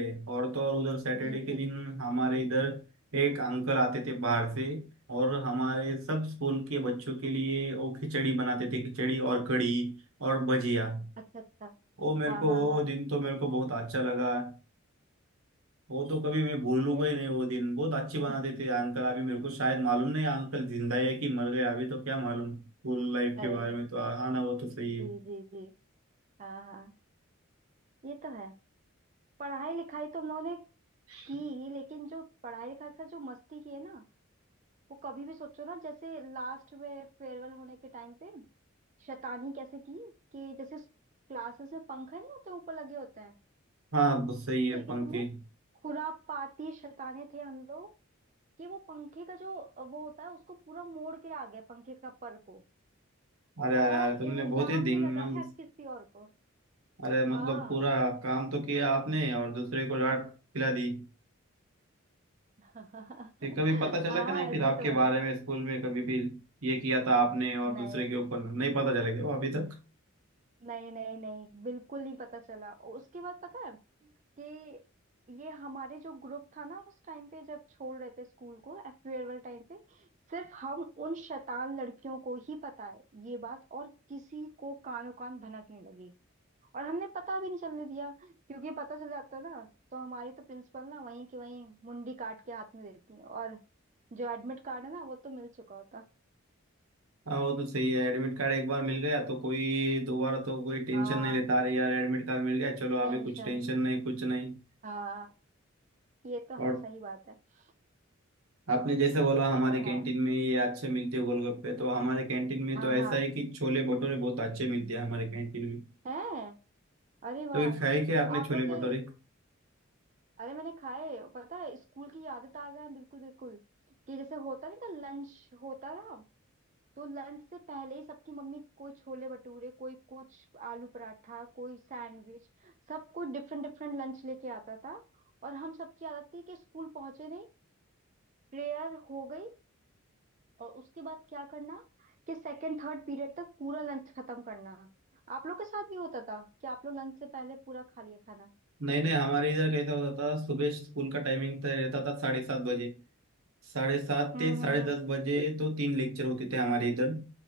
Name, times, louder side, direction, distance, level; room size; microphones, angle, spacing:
voice 1, 0.0-2.8 3.1-11.1 12.0-14.5 15.9-22.6 22.8-25.2 31.1-31.3 43.9-45.3 53.6-55.4 57.0-61.0 63.4-69.7 97.3-104.6 106.6-106.8 108.7-115.8 117.5-119.1 148.8-152.9 153.7-157.2, right 1 dB, 85° right, 1.3 m, -30 dB
voice 2, 1.2-1.6 11.3-11.7 12.3-12.9 16.9-17.0 18.3-18.4 23.4-23.7 25.0-25.7 26.4-26.9 28.0-28.5 29.4-30.6 31.3-34.0 35.0-38.4 39.0-40.8 41.3-43.3 44.7-45.2 45.8-47.9 48.6-52.6 53.7-56.3 57.3-57.8 62.6-65.0 67.7-68.1 70.6-74.1 74.4-74.8 75.3-86.2 86.7-93.6 94.1-96.0 100.9-101.4 103.0-103.6 104.8-105.3 106.2-107.7 109.5-110.0 112.7-113.2 116.0-116.6 117.2-117.8 118.2-119.0 120.4-123.6 124.1-126.2 127.0-135.0 135.4-137.5 138.5-139.5 140.6-144.9 145.3-148.5 154.3-154.9, right 3 dB, 35° right, 0.4 m, -41 dB
4.1 x 2.9 x 4.0 m
head